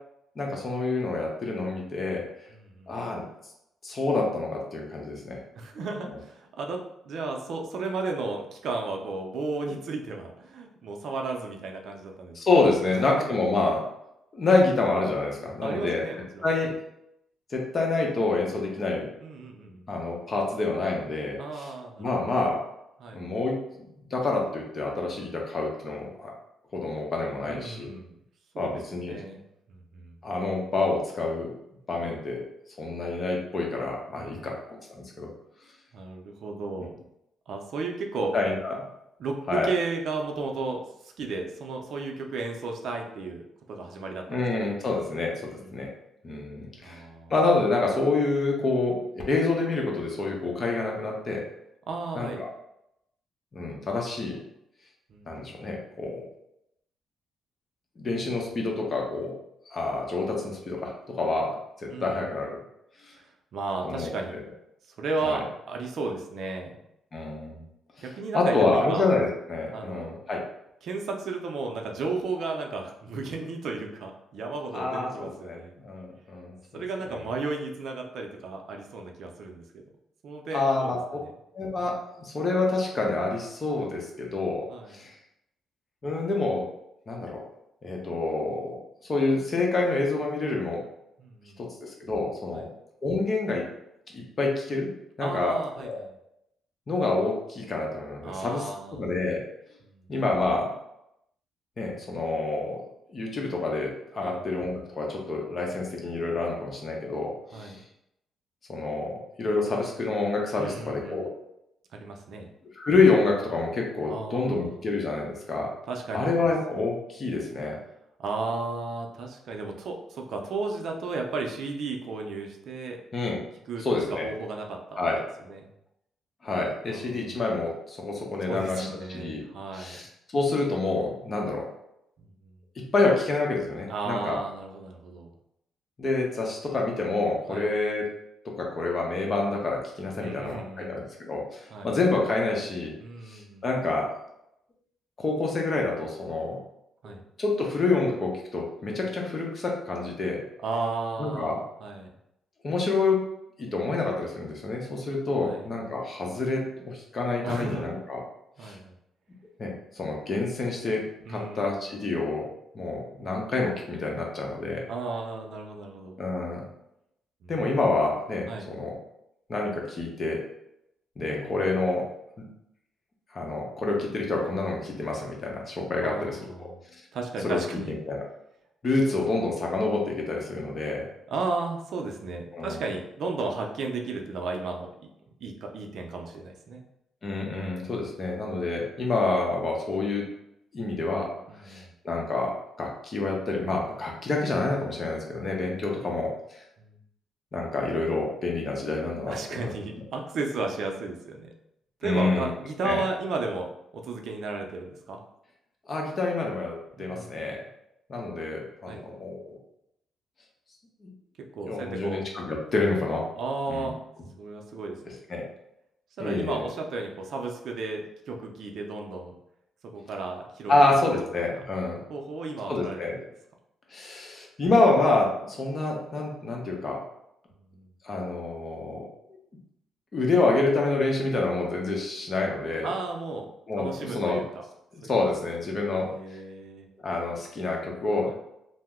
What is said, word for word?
なんかそういうのをやってるのを見て、ああ、そうだったのかっていう感じですね。もう。あ、だじゃあ、そそれまでの期間はこう、棒については、もう触らずみたいな感じだったんですか？そうですね、なくても、まあ、ないギターもあるじゃないですか。なので、ありますね、もちろん。絶対絶対ないと演奏できない、うんうんうん。あの、パーツではないので、ああ、なるほど。まあまあ、はい。もういだからといって新しいギター買うっていうのも、あ、ほどのお金もうないし、ん、まあ、そうです別に、ね。うんうん。あのバーを使う場面ってそんなにないっぽいから、まあ、いいかって思ってたんですけど。なるほど。うん。あ、そういう結構、みたいなロックはい。系がもともと好きで、その、そういう曲演奏したいっていうことが始まりだったんですかね？うん、そうですねそうでうん。すね。うん。まあ、ああ。なのでなんかそういうこう、映像で見ることでそういう誤解がなくなって、ああ、なんかはい。うん、正しい、うん。なんでしょうね、こう練習のスピードとか、こう、ああ、上達のスピードか、とかは絶対速くうん。なるまあ、と思う確かに。ので、それはい。はありそうですね。うん。逆になんかあとはあれじゃ今、ないですかねうん、あの、はい。検索するともうなんか情報がなんか無限にというか、山ほど出ああ、てきそうですね。ますよね。うんうん、それがなんかそうですね。迷いに繋がったりとかありそうな気はするんですけど、その点どうああ、そですかね？れはそれは確かにありそうですけどはい。うん、でも、なんだろう、えっと、そういう正解の映像が見れるもうんうん。一つですけど、その、はい。音源がいいっぱい聴ける、なんか、ああ、はいはい。のが大きいかなと思いますね。サブスクとああ。かで、うん。今、まあ、ね、その、YouTube とかで上がっはい。てる音楽とかちょっとライセンス的に色々あるのかもしれないけどはい。その、色々サブスクの音楽サーうんうんビスとかでうん。こうありますね。古い音楽とかも結構どんどん聴ああ。けるじゃないですか。確かにあれはやっぱそうです。大きいですね。ああ、確かにでも、とそっか、当時だとやっぱり CD 購入してうん、聴くとしかそうですね。方法がなかったわはい。けですよね。はい。で、CD いちまいもそこそこ値そうですよ段がしたね、し、はい。そうするともう、なんだろううんうん。いっぱいは聴けないわけですよね。なんかああ、なるほどなるほど。で、雑誌とか見ても、こはい。れとかこれは名盤だから聴きなさいみたいなのが書いてあるんですけど、ま、はい。全部は買えないし、うんうんうん。なんか、高校生ぐらいだとその、はい。ちょっと古い音楽を聴くとめちゃくちゃ古臭く感じて、なんか、ああ、はい。面白いと思えなかったりするんですよね。そうすると、はい。なんか外れを引かないためになんかはいはい。ね、その厳選して買った うん。CD をもう何回も聴くみたいになっちゃうのでああ、なるほどなるほど。うん。うん。でも今はね、はい。その、何か聴いて、で、これの、ん、あの、これを聴いてる人はこんなのも聴いてますみたいな紹介があったりすると、ああ、確かにそれを聴確かに。いてみたいな。ルーツをどんどん遡っていけたりするのでああ、そうですね。うん。確かにどんどん発見できるっていうのは今のいいいかいい点かもしれないすね。うんうん、そうですね。なので、今はそういう意味では、うん。なんか楽器をやったり、ま、楽器だけじゃないのかもしれないですけどね、勉強とかもうん。なんか色々便利な時代なんだなって思います確かに、ね。アクセスはしやすいですよね。例えば、がうーん、ギターね。は今でもお続けになられてるんですか？あ、ギター今でもやってまうん。すね。なので、なんはい。だろう、も結う、構そうやってよんじゅうねんこう近くやってるのかな。うん。ああ、それはすごいですね。ですね。したら今おっいえいえ。しゃったようにこうサブスクで曲聴いてどんどんそこから広げああ、ていそうですね。くみたいなうん。方法を今はそうですね。取られてるんですか？今は、まあ、そんな、なんなんていうか、うん。あの、腕を上げるための練習みたいなのはもう全然しないので、ああ、もう楽しむもうそのというか、そういうそうですね、自分のへえ。あの、好きな曲をはい。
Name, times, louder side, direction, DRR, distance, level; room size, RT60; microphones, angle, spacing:
voice 1, 0.4-2.2 2.9-3.2 3.8-5.4 12.3-13.8 14.3-16.0 16.4-16.7 17.5-19.1 19.9-21.7 22.0-22.6 23.1-23.6 24.1-26.3 26.7-27.9 28.6-29.2 30.2-31.5 31.9-32.4 32.8-34.5 34.9-35.3 38.3-38.8 39.5-39.7 44.3-45.9 46.2-47.0 47.3-51.4 52.1-52.5 53.5-54.4 55.3-56.2 58.0-59.3 59.7-62.6 63.0-63.1 63.8-64.1 65.2-65.4 67.1-67.6 68.3-70.4 74.7-76.8 77.1-77.3 80.5-81.2 81.5-84.6 84.9-85.1 86.0-86.7 87.1-87.4 87.8-88.8 89.1-90.8 91.6-92.7 93.0-93.6 94.1-94.9 95.2-96.0 96.9-99.4 100.1-100.7 101.8-102.8 103.1-107.8 108.7-111.3 112.8-115.7 116.1-117.8 123.1-123.4 123.8-124.3 125.0-125.2 126.4-129.4 129.7-130.1 130.3-131.6 132.8-134.4 136.0-138.1 138.6-142.9 143.3-144.1 145.2-146.6 147.0-147.1 147.4-150.4 151.2-151.6 152.6-153.2 153.6-158.2 158.6-158.8 159.6-161.0 161.3-162.5 162.7-164.8 166.2-166.6 167.5-168.9 169.5-170.4 171.2-172.0 173.3-176.4 177.4-177.6 177.9-178.2 178.8-181.1 182.5-182.8 187.2-190.3 190.7-191.3 191.6-196.3 197.5-199.7 202.0-202.5 202.8-203.0 205.9-207.6 208.1-209.5 211.0-211.1 211.7-213.2 213.7-213.9 215.3-215.4 216.2-216.6 220.7-222.0 222.7-223.1 223.9-227.0 228.0-229.0 230.1-232.9 233.7-234.4 234.9-236.1 237.0-238.3, left 3 dB, 40° left, -1 dB, 0.8 m, -27 dB
voice 2, 2.6-3.0 5.5-6.8 7.0-12.4 13.0-13.3 15.6-16.7 19.2-19.9 21.4-22.1 23.0-23.2 27.4-28.1 28.5-28.8 29.0-29.4 29.7-30.1 32.0-32.2 34.2-34.5 35.9-36.9 37.5-38.3 39.2-43.4 43.7-44.4 45.4-45.7 46.8-47.3 51.9-52.4 55.1-55.5 61.9-62.4 63.1-63.2 63.5-64.4 65.0-66.8 68.0-69.1 69.7-70.1 70.8-75.7 76.7-79.6 80.2-81.3 84.7-85.0 91.2-91.6 92.5-92.7 95.2-96.1 98.2-99.1 100.1-100.2 104.2-104.4 107.5-107.8 110.6-111.3 111.9-112.5 114.1-114.7 115.9-116.5 118.2-123.0 123.7-125.0 125.4-125.6 126.9-127.4 128.5-130.0 132.2-132.5 133.9-135.3 137.5-137.7 140.2-141.0 141.7-141.9 143.0-143.7 147.0-147.2 150.6-152.1 155.4-155.7 157.4-157.8 158.6-158.9 161.3-161.8 164.9-166.2 167.4-167.8 168.5-168.7 171.3-171.7 176.0-176.8 177.1-177.9 179.0-179.1 181.3-185.1 185.4-186.8 191.5-191.9 195.9-196.1 196.8-196.9 199.3-201.5 202.0-205.2 207.0-207.5 208.9-209.0 211.5-212.2 213.4-214.0 214.4-215.2 216.2-219.3 219.9-221.0 222.1-223.2 227.7-227.9 232.8-233.5 233.8-234.4 235.0-235.1 235.9-236.9 238.3-238.4, right 3 dB, 65° right, 2 dB, 0.4 m, -34 dB
2.7 x 2.0 x 3.6 m, 0.81 s
cardioid pair, 90°, 0 cm